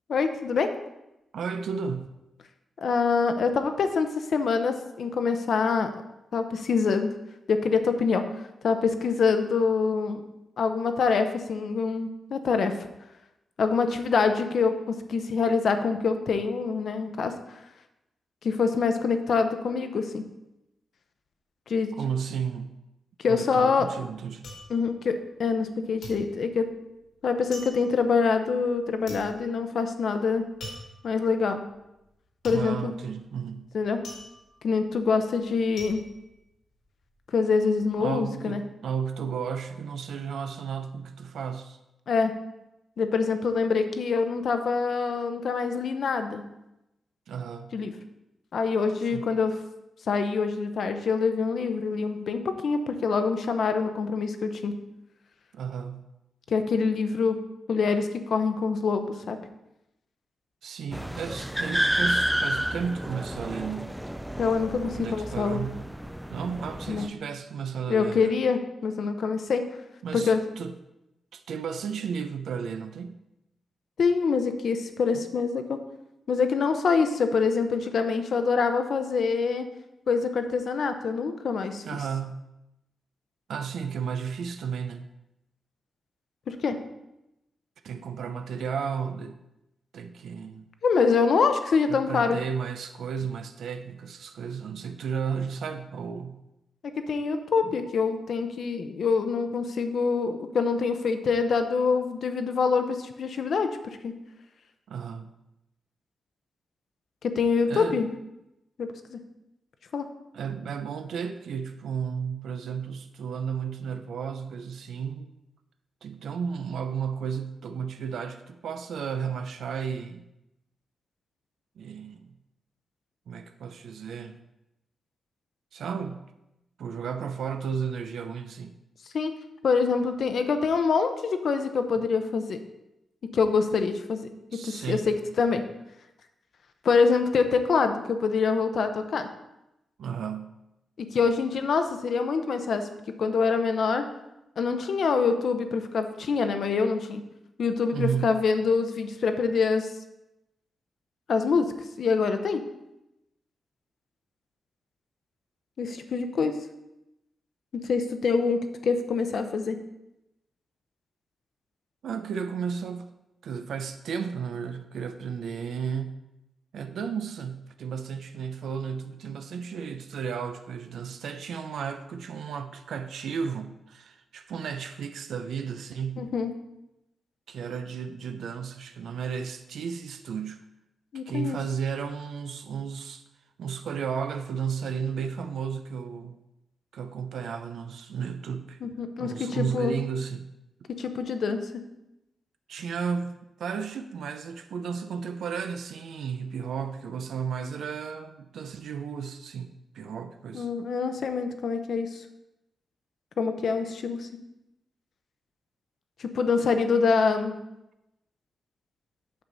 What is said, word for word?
Oi, tudo bem? Oi, tudo? Ah, eu tava pensando essas semanas em começar, tava pesquisando, eu queria a tua opinião. Tava pesquisando alguma tarefa, assim, um, não é tarefa, alguma atividade que eu conseguisse realizar com o que eu tenho, né, em casa, que fosse mais conectado comigo, assim. De, Como de- assim, que eu conectado contigo, só. tudo? Uhum, que eu, é, não expliquei direito. É que eu tava pensando que eu tenho trabalhado, trabalhado e não faço nada mais legal. Por Ah, exemplo, entendi. Uhum. entendeu? Que nem tu gosta de fazer às vezes Algo música, que, né? algo que tu goste que não seja relacionado com o que tu fazes. É. Daí, por exemplo, eu lembrei que eu não tava, nunca mais li nada de Ah, livro. Aí hoje, quando sim. eu saí hoje de tarde, eu levei um livro, li um bem pouquinho, porque logo me chamaram no compromisso que eu tinha. Aham. Que é aquele livro Mulheres que Correm com os Lobos, sabe? Sim. É, tem, faz, faz tempo que tu começou a ler, né? Então eu nunca consegui Onde é que tu começar a ler. parou? Não? Ah, pensei que tu Não. tivesse começado a Eu ler já. queria, mas eu não comecei. Porque Mas eu tu, tu tem bastante livro pra ler, não tem? tenho, mas é que esse parece mais legal. Mas é que não só isso. Eu, por exemplo, antigamente eu adorava fazer coisa com artesanato. Eu nunca mais fiz. Aham. Ah, sim, que é mais difícil também, né? Por quê? Que tem que comprar material, daí tem que É, mas eu não acho que seja tão aprender caro. mais coisas, mais técnicas, essas coisas. A não ser que tu já, já saiba. Ou... É que tem YouTube, que eu tenho que. Eu não consigo. O que eu não tenho feito é dado o devido valor para esse tipo de atividade. Porque, Aham. porque tem o É, YouTube. Pra pesquisar. Pode falar. é, é bom ter, porque, tipo, um, por exemplo, se tu anda muito nervoso, coisa assim, tem que ter um, alguma coisa, alguma atividade que tu possa relaxar e, e como é que eu posso dizer? Sabe? Por jogar pra fora todas as energias ruins, assim. Sim, por exemplo, tem, é que eu tenho um monte de coisa que eu poderia fazer e que eu gostaria de fazer. E tu- eu sei que Sim. tu também. Por exemplo, tem o teclado, que eu poderia voltar a tocar. Aham. E que hoje em dia, nossa, seria muito mais fácil, porque quando eu era menor, eu não tinha o YouTube pra ficar. Tinha, né? Mas eu não tinha. O YouTube pra ficar Uhum. vendo os vídeos pra aprender as, as músicas. E agora tem esse tipo de coisa. Não sei se tu tem algum que tu quer começar a fazer. Ah, eu queria começar. Quer dizer, faz tempo, na verdade, que eu queria aprender. É dança. Porque tem bastante, que nem tu falou no YouTube, tem bastante tutorial de coisa de dança. Até tinha uma época que eu tinha um aplicativo, tipo um Netflix da vida, assim, Uhum. que era de, de dança. Acho que o nome era Steezy Studio. Que Não quem conheço. fazia eram uns, uns, uns coreógrafos, dançarino bem famoso que eu, que eu acompanhava nos, no YouTube. Uhum. Mas que Uns, uns gringos, tipo. assim. Que tipo de dança? Tinha vários tipos, mas é tipo dança contemporânea, assim, hip hop, que eu gostava mais era dança de rua, assim, hip hop, coisa. Hum, Eu não sei muito como é que é isso. Como que é um estilo assim. Tipo dançarino da.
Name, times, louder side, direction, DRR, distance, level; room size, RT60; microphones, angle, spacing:
voice 1, 0.1-0.7 2.8-5.9 6.3-7.1 7.5-8.2 8.6-10.2 10.6-12.8 13.6-17.3 18.4-20.2 21.7-21.9 23.2-23.9 24.7-26.7 27.2-30.4 31.0-31.6 32.4-32.9 33.7-34.0 34.6-36.0 37.3-38.6 42.1-42.3 43.0-46.4 47.7-47.9 48.5-49.5 50.1-54.7 56.5-57.4 57.7-59.4 64.4-65.6 66.9-67.0 67.9-69.7 70.1-70.4 74.0-75.8 76.3-79.7 80.1-81.8 86.5-86.8 90.8-92.4 96.8-104.1 107.2-108.1 108.8-109.2 109.9-110.1 129.1-129.3 129.6-132.6 133.3-134.2 134.5-135.6 136.8-139.3 141.0-142.9 143.2-144.0 144.6-147.2 147.6-149.9 151.3-151.7 152.0-152.6 155.8-156.6 157.7-159.8 176.2-176.5 181.1-181.6 188.8-189.9 190.9-191.8 200.5-202.2 203.4-204.3 206.2-207.5, left 5 dB, 55° left, 8 dB, 0.7 m, -25 dB
voice 2, 1.3-2.1 21.9-22.8 23.2-24.5 32.5-33.7 38.0-41.8 47.3-47.7 49.1-49.2 55.5-56.1 60.6-63.9 64.9-65.8 66.3-68.4 70.0-70.7 71.3-73.2 75.1-75.3 81.8-82.5 83.5-85.1 87.8-89.4 89.9-90.7 91.9-96.4 97.6-97.8 104.9-105.3 107.7-108.0 110.3-115.3 116.0-120.3 121.8-122.3 123.3-124.4 125.7-126.2 126.8-128.7 134.5-135.1 140.0-140.6 147.9-148.4 162.0-163.1 163.4-166.2 166.7-176.3 177.5-180.6 181.3-183.2 183.6-186.4 186.9-188.8 189.2-190.5 192.7-200.7, right 6 dB, 80° right, 8 dB, 0.5 m, -33 dB
sound 1, 23.5-25.7 26.0-37.1 37.5-38.0, left 2 dB, 90° left, 2.8 m, -45 dB
sound 2, 60.9-67.1, right 1 dB, 5° right, 0.3 m, -30 dB
8.8 x 6.9 x 4.0 m, 0.91 s
wide cardioid pair, 180°, 0 cm